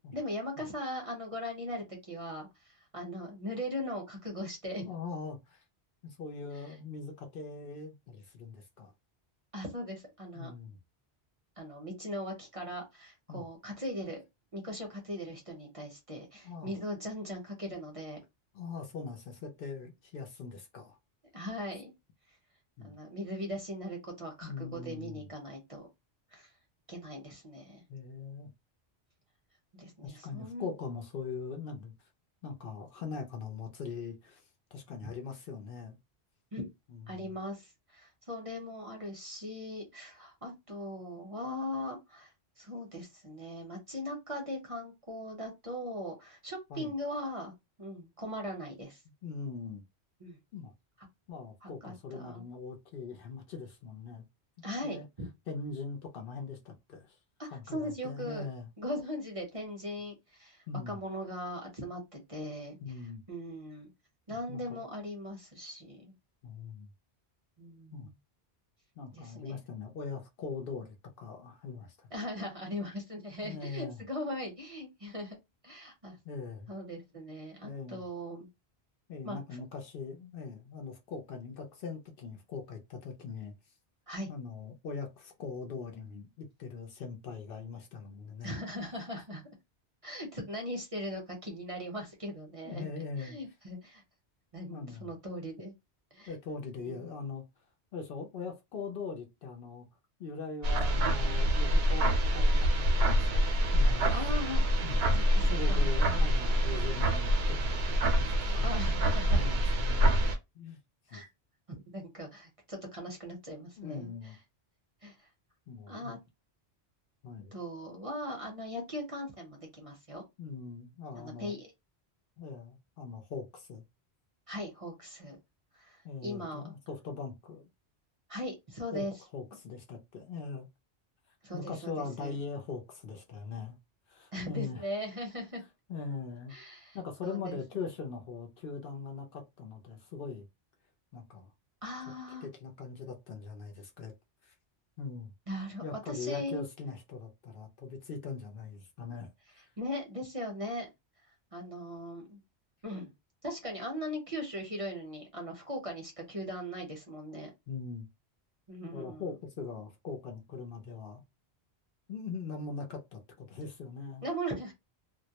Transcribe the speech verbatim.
でも山うん。笠、あの、ご覧になるときは、あの、濡れるのを覚悟して、ああ、そういう水かけたりするんですか？あ、そうです。あの、うん。あの、道の脇から、あ、こう、担いでる、みこしを担いでる人に対して、水あをじゃんじゃんかけるので、あ、ああ、そうなんですね。そうやって冷やすんですか？はい。うん。あの、水浸しになることはう覚悟で見に行ん。かないといけないですね。ええ、ですね。確かに福そん、岡もそういう、なんか、なんか華やかなお祭り、確かにありますよね。うんうありん。ます。それもあるし、あとは、そうですね。街中で観光だと、ショッはい。ピングは、うん、困らないです。うん。うん。まあ、は、まあ、福岡それなり博多。に大きい町ですもんね。で、はい。天神とかの辺でしたって、あ、そうです。繁華街って。よくええ、ご存知で天神若うん。者が集まってて、うん。うん。何でなんか、もありますし、うん。うん、うん。なんかあですね。りましたね。親不孝通りとかありましたね。あ、ありますね。すえごい。あ、えそうですね。あええと、えええ、なんかまあ、ふ昔、ええ、あの、福岡に、学生の時に福岡行った時に、はい。あの、親不孝通りに行ってる先輩がいましたのでね。ちょっと何してるのか気になりますけどえね。え、あ何そのの、通りで。え通りで言う、あうん、の、あれでしょ、親不孝通りって、あの、由来は、あの、四字熟語から来てるんですよ。あああ、あ、そっかそそれで、っか。あの、有名になってたって話聞いたことありあますね。うん。あ、なんか、ちょっと悲しくなっちゃいますね。うん、もあう、はい。とは、あの、野球観戦もできますよ。うん、あ、あの、ペあの、イ、ええ、あの、ホークス、はい、ホークス。えーと、今、ソフトバンク、はい、そうホーク、です。ホークスでしたっけ？ええ、そうです、そうで昔は大す。英ホークスでしたよね。えですえ、ね。ええ、なんかそれまでそうです。九州の方、球団がなかったので、すごい、なんか、画期あ的な感じだったんじゃないですか。うん。あ、なるほど。やっぱり野球好私、きな人だったら飛びついたんじゃないですかね。ね、ですよね。あのーうん。確かにあんなに九州広いのに、あの、福岡にしか球団ないですもんね。うん。うだからホークん。スが福岡に来るまでは、うん、何もなかったってことですよね。でもね、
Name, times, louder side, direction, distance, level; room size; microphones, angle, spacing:
voice 1, 0.0-4.9 9.5-10.5 11.6-14.2 14.5-18.2 21.3-21.9 22.8-25.9 26.3-26.5 26.9-27.8 29.7-30.7 35.0-35.1 36.5-36.7 37.1-42.3 42.6-47.5 47.8-49.0 50.2-50.4 51.6-52.4 54.6-55.3 57.4-58.5 58.8-62.8 63.3-63.9 64.3-66.1 67.6-68.1 69.1-69.6 72.1-75.4 75.6-76.2 76.7-78.5 79.2-79.4 84.1-84.3 88.4-89.4 90.0-92.9 93.2-94.0 94.5-95.7 96.1-96.3 96.8-97.0 104.1-105.0 105.3-105.9 108.6-109.4 111.1-111.3 111.7-114.1 115.0-115.2 115.9-116.2 117.5-120.2 121.2-121.7 124.5-125.4 125.7-126.7 128.3-129.1 131.4-132.4 134.3-135.6 136.5-137.6 141.8-142.5 145.5-146.6 149.8-150.9 151.5-152.4 152.8-153.1 153.4-157.5 158.7-159.3 164.2-164.7, equal, 40° right, 0.6 m, -39 dB
voice 2, 4.8-5.6 6.0-8.9 10.3-10.8 13.3-13.5 16.4-16.7 18.5-21.0 22.8-23.0 24.4-25.3 27.9-28.5 30.0-31.9 32.4-34.4 34.7-36.0 36.9-37.4 46.7-46.9 49.2-49.8 50.5-50.7 51.3-54.2 54.8-55.1 55.5-57.2 57.5-58.7 60.7-61.0 62.8-63.2 64.3-64.8 66.4-66.9 67.9-68.1 69.0-72.1 73.4-74.0 76.2-76.7 77.6-78.0 79.1-83.5 84.3-88.6 92.6-93.4 94.7-95.1 96.3-97.4 97.9-99.9 100.2-103.5 103.7-104.1 104.8-105.0 105.5-110.1 110.5-110.8 111.1-111.2 113.8-114.4 115.7-116.2 117.2-117.6 120.4-121.6 122.4-123.8 126.0-127.6 128.9-129.1 129.3-130.7 131.5-133.8 134.1-134.9 135.9-136.5 136.9-140.5 141.1-141.5 142.4-144.1 144.4-144.5 145.0-145.3 145.8-149.7 157.7-158.1 158.8-161.2 162.1-164.2, left 5 dB, 65° left, 0.7 m, -41 dB
sound 1, 100.6-110.4, equal, 75° right, 0.8 m, -26 dB
2.2 x 2.1 x 2.7 m
omnidirectional pair, 1.1 m